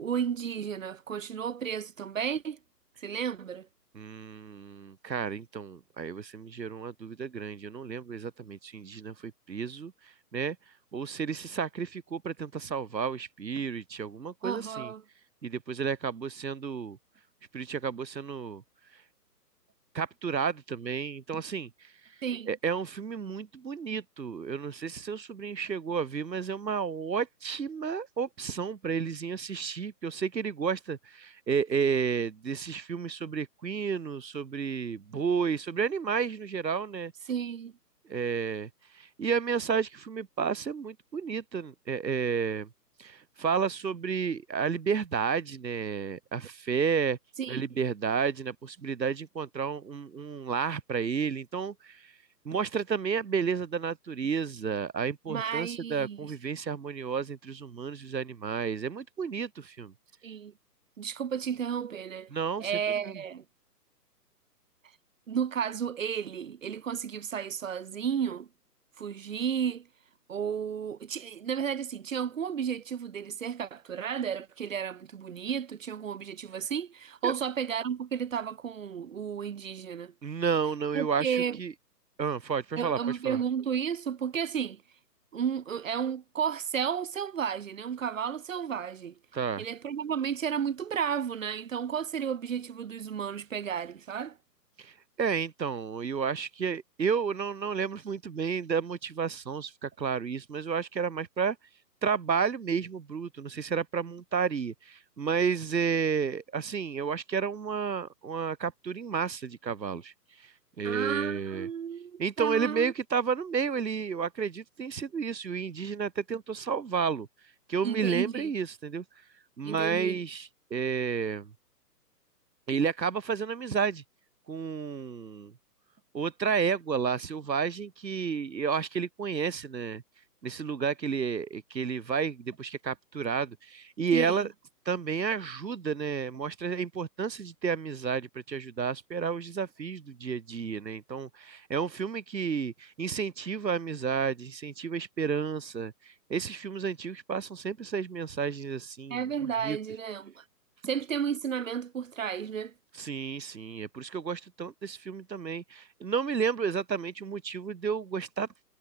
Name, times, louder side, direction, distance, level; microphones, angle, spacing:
voice 1, 0.0-2.6 3.0-3.7 14.4-15.0 22.2-22.6 37.3-37.7 47.4-47.6 55.3-56.2 60.2-60.5 61.0-62.3 62.6-63.4 65.3-68.5 69.0-69.9 70.3-80.1 80.9-81.6 82.8-84.8 85.3-89.1 89.6-94.4 110.8-112.9 117.8-118.5 119.6-120.2 134.1-134.3 149.1-150.4 150.8-152.7, right 8 dB, 50° right, 5.6 m, -33 dB
voice 2, 3.9-9.9 10.3-10.6 10.9-14.9 15.4-17.0 17.5-18.6 19.9-21.9 22.5-37.1 38.1-38.7 38.9-42.7 43.0-47.2 47.5-52.1 52.5-59.9 62.3-63.2 77.2-77.3 80.2-81.7 82.2-83.4 89.3-89.6 94.8-101.6 102.0-110.1 110.4-111.7 112.2-117.3 117.7-119.0 119.6-121.5 122.7-124.0 124.5-125.5 126.1-130.0 130.4-134.5 134.9-149.2 149.6-149.8 152.9-158.5, right 6 dB, 90° right, 2.3 m, -31 dB
hypercardioid pair, 165°, 49 cm